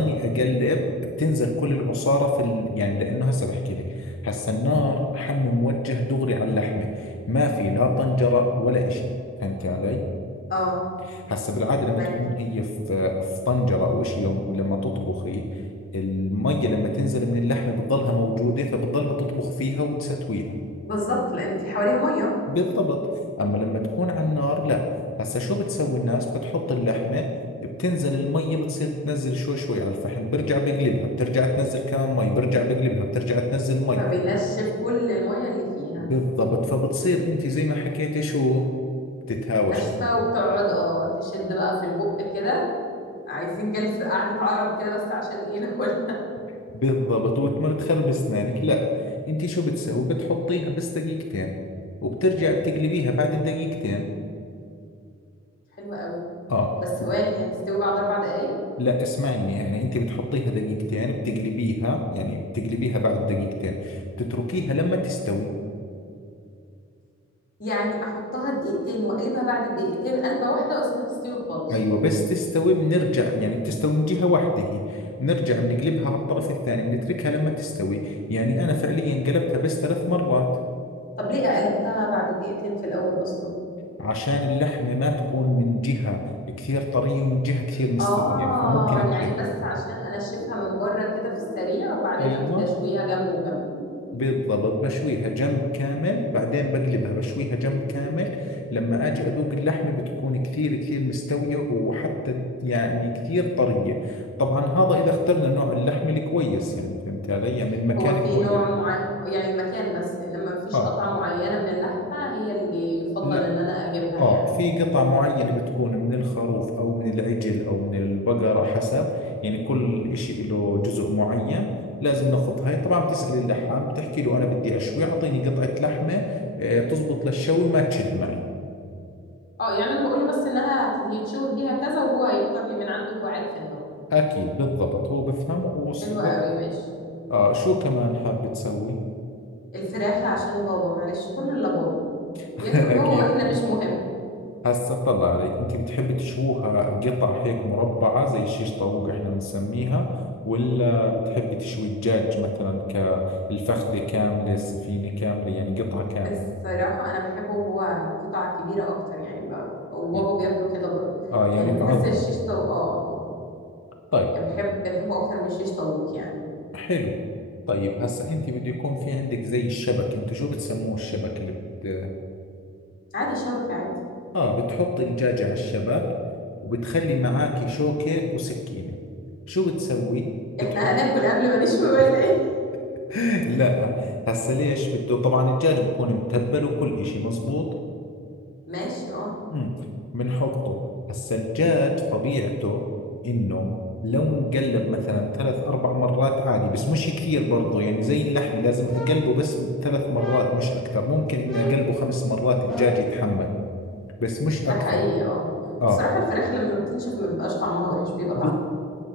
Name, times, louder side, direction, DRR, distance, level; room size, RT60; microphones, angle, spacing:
voice 1, 0.0-9.1 9.4-10.0 11.3-15.5 15.9-20.6 22.5-23.0 23.4-24.8 25.2-27.3 27.6-34.0 36.0-38.7 39.3-40.0 46.7-48.9 49.3-51.5 52.0-54.1 56.5-56.7 57.0-57.1 58.8-65.5 71.7-80.5 84.0-86.2 86.6-89.3 92.2-92.7 94.1-108.6 110.7-110.9 113.2-113.5 114.2-121.7 122.0-128.4 134.1-136.3 137.3-139.0 142.3-143.5 144.6-150.1 150.4-153.2 153.5-156.4 160.1-160.2 161.3-162.2 164.1-164.3 166.7-167.1 167.7-171.6 171.8-172.1 174.3-176.1 176.6-178.9 179.5-180.3 183.1-187.7 189.5-189.7 190.1-190.8 191.1-192.8 193.2-193.7 194.0-203.5 204.2-205.1 205.8-206.0 208.4-208.5, left 2 dB, 90° left, 3 dB, 0.8 m, -24 dB
voice 2, 10.5-10.8 11.9-12.1 20.8-22.3 34.0-36.1 39.6-42.7 43.3-46.2 55.8-56.2 56.8-58.5 67.6-71.8 81.2-83.6 88.0-93.7 108.0-114.4 129.6-133.8 136.0-136.7 139.7-142.0 142.5-144.0 156.2-156.4 156.6-161.1 161.6-163.2 164.3-166.4 173.1-173.9 180.6-182.4 188.7-189.3 204.6-205.5 206.0-208.5, equal, 45° left, -2 dB, 2.6 m, -25 dB
sound 1, 90.3-99.8, left 1 dB, 20° left, 1.5 m, -40 dB
sound 2, 198.9-199.8 200.2-200.8 201.5-203.2, right 2 dB, ahead, 1.0 m, -34 dB
9.0 x 8.4 x 5.9 m, 2.5 s
head